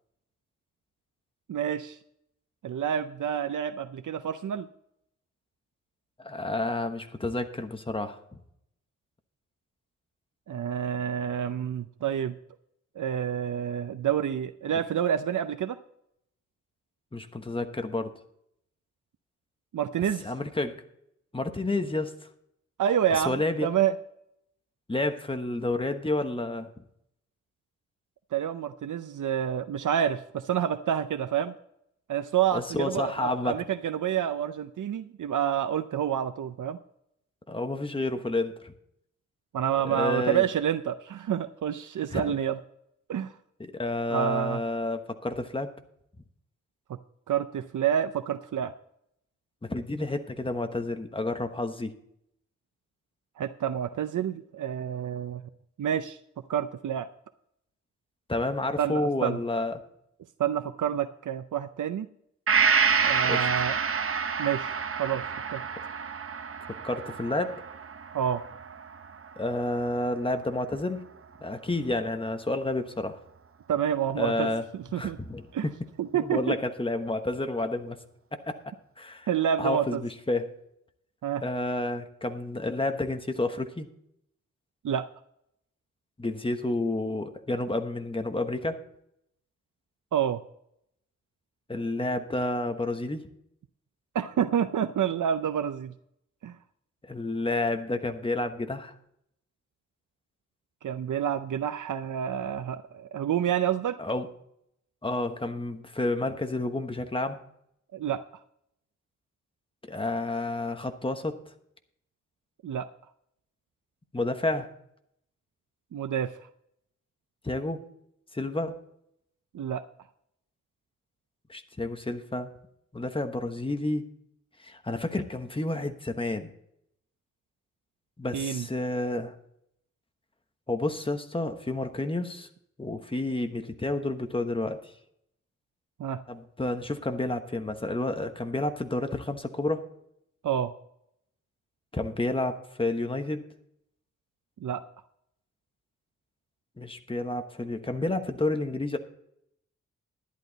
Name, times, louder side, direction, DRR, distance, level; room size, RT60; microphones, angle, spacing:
voice 1, 1.5-2.0 2.6-4.7 10.5-12.4 13.0-15.8 19.7-20.3 22.8-23.9 28.3-31.5 32.1-36.8 39.5-42.6 43.1-43.3 44.1-44.6 47.3-48.7 53.4-55.4 55.8-56.2 56.5-57.1 58.8-59.4 60.4-62.1 63.0-63.8 64.4-64.7 65.0-65.2 65.5-65.6 68.1-68.4 73.7-74.5 74.9-75.2 75.5-75.7 76.0-76.5 79.3-80.0 81.2-81.4 84.8-85.1 90.1-90.4 94.1-95.9 96.4-96.6 100.8-104.0 107.9-108.2 112.6-112.9 115.9-116.3 119.5-119.8 128.3-128.7 136.0-136.2 140.4-140.7 144.6-144.8, right 9 dB, 85° right, 10 dB, 0.6 m, -28 dB
voice 2, 6.2-8.4 17.1-18.1 20.2-20.8 21.3-22.1 23.1-23.7 24.9-26.8 32.5-33.6 37.5-38.7 39.8-40.4 42.1-42.4 43.6-45.7 49.6-51.9 58.3-59.7 63.2-63.5 66.8-67.6 69.4-71.1 71.4-73.2 74.1-74.7 74.9-75.7 76.1-78.0 78.3-78.6 79.0-79.3 79.6-80.5 81.4-83.9 86.2-88.8 91.7-93.3 97.0-98.9 104.0-104.3 105.0-107.4 109.9-111.4 114.1-114.7 117.4-117.8 118.3-118.8 121.5-122.5 122.9-124.0 124.6-126.5 128.2-129.3 130.7-132.5 132.8-134.9 136.3-139.8 141.9-143.4 146.8-149.0, left 2 dB, 15° left, 7 dB, 1.1 m, -30 dB
Gong, 62.5-70.1 70.5-70.6, right 6 dB, 45° right, 0.8 m, -28 dB
11.5 x 11.0 x 4.0 m, 0.74 s
wide cardioid pair, 125°, 30 cm